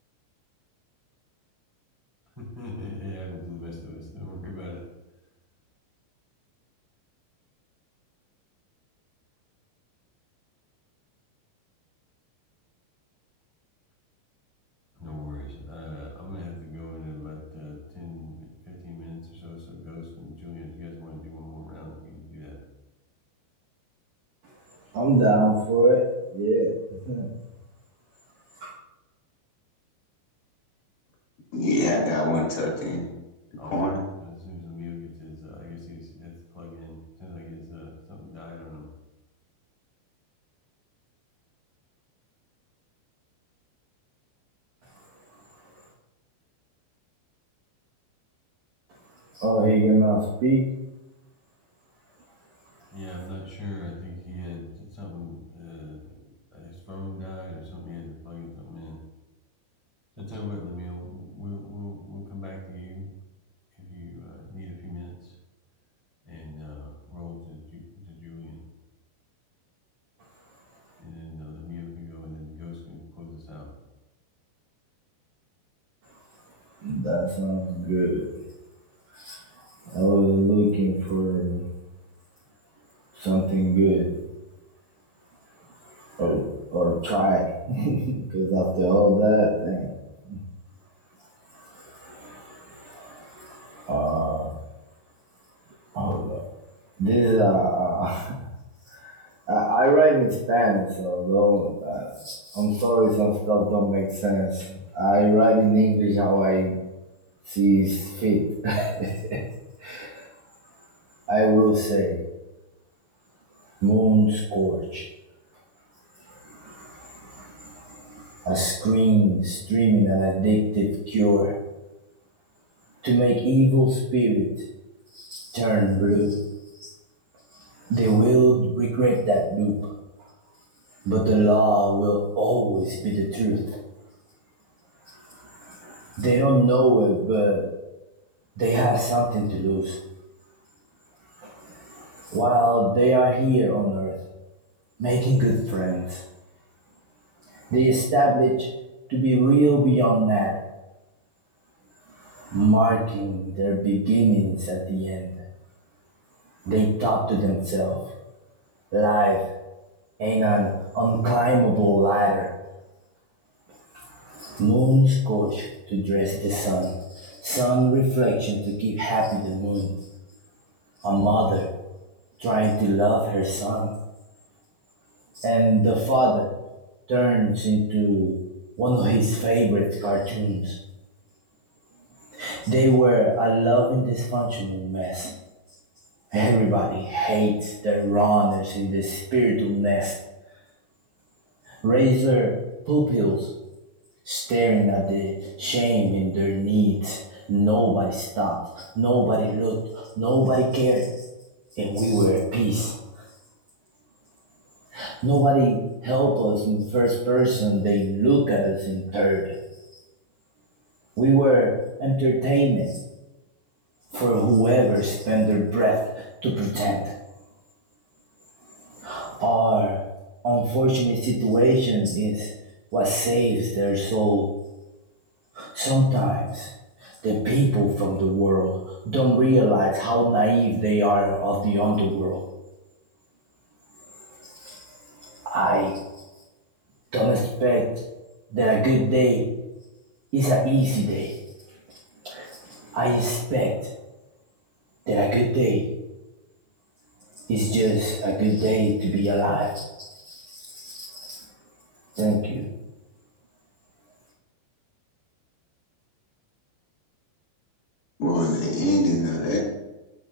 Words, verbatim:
Ja, das ist das Beste, was du gehört. No worries. Uh, I'm gonna have to go in about uh, ten, fifteen minutes or so. So Ghost and Julian, if you guys want to do one more round, you can do that. I'm down for it. Yeah. Yeah, I got one tucked in the corner. As soon as Emil gets his, uh, I guess he's has to plug in. As soon as I get uh, something died on him. Oh, he cannot speak? Yeah, I'm not sure. I think he had something, uh, his phone died or something. He had to plug something in. So tell you what, Emil, we'll, we'll, we'll come back to you if you uh, need a few minutes and uh, roll to, Ju- to Julian. And then uh, Emil can go and then Ghost can close us out. That sounds good. I was looking for something good or or try because after all that, dang. Uh, hold up. This is uh, I, I write in Spanish, so don't, uh, I'm sorry some stuff don't make sense. I write in English how I see fit. I will say moon scorch, a scream streaming an addictive cure to make evil spirit turn blue. They will regret that loop, but the law will always be the truth. They don't know it, but they have something to lose. While they are here on earth, making good friends, they establish to be real beyond matter, marking their beginnings at the end. They thought to themselves, life ain't an unclimbable ladder. Moon scorch to dress the sun, sun reflection to keep happy the moon. A mother trying to love her son, and the father turns into one of his favorite cartoons. They were a loving dysfunctional mess. Everybody hates the runners in the spiritual nest. Raise their pupils, staring at the shame in their needs. Nobody stopped, nobody looked, nobody cared, and we were at peace. Nobody helped us in first person, they look at us in third. We were entertainment for whoever spent their breath to pretend. Our unfortunate situation is what saves their soul. Sometimes the people from the world don't realize how naive they are of the underworld. I don't expect that a good day is an easy day. I expect that a good day is just a good day to be alive. Thank you. Well, the ending of that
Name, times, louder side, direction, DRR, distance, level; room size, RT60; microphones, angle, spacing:
voice 1, 2.4-4.8 15.0-22.6 33.6-33.9 34.2-38.9 52.9-56.0 56.5-59.0 60.2-63.0 63.8-65.3 66.2-67.8 68.1-68.6 71.0-73.7, left 2 dB, 10° right, -3 dB, 1.8 m, -40 dB
voice 2, 24.9-26.0 26.3-26.7 27.1-27.3 28.6-28.7 49.3-50.6 76.8-78.3 79.2-79.4 79.9-81.7 83.1-84.1 86.1-86.4 86.7-89.9 90.3-90.4 91.7-94.5 95.9-96.4 97.0-98.3 99.0-99.1 99.5-106.8 107.5-109.4 109.8-110.3 111.3-112.2 113.8-115.0 116.4-121.5 123.0-124.4 125.1-126.4 126.8-126.9 127.9-129.9 131.0-133.6 135.3-137.7 138.6-140.0 141.4-144.1 145.0-146.2 147.5-148.7 149.1-150.6 152.2-155.3 156.6-158.0 158.9-159.4 160.2-162.5 164.2-169.9 171.0-171.7 172.4-173.9 175.3-176.5 177.1-178.3 178.8-180.8 182.3-185.3 186.3-190.1 191.7-192.5 192.9-193.5 194.3-201.1 201.8-203.2 204.9-209.5 211.2-211.7 212.0-213.0 214.1-217.1 219.0-220.0 220.4-222.5 222.9-224.5 225.6-226.7 227.0-232.4 234.5-234.8 235.4-236.0 237.1-237.8 238.5-239.4 240.3-241.4 242.2-243.7 245.1-245.8 247.5-251.1 252.1-252.7, right 1 dB, 80° right, -5 dB, 1.7 m, -22 dB
voice 3, 31.5-33.1 33.6-34.0 258.2-259.6, left 1 dB, 80° left, -2 dB, 4.7 m, -24 dB
10.5 x 7.5 x 2.4 m, 1.0 s
omnidirectional pair, 5.4 m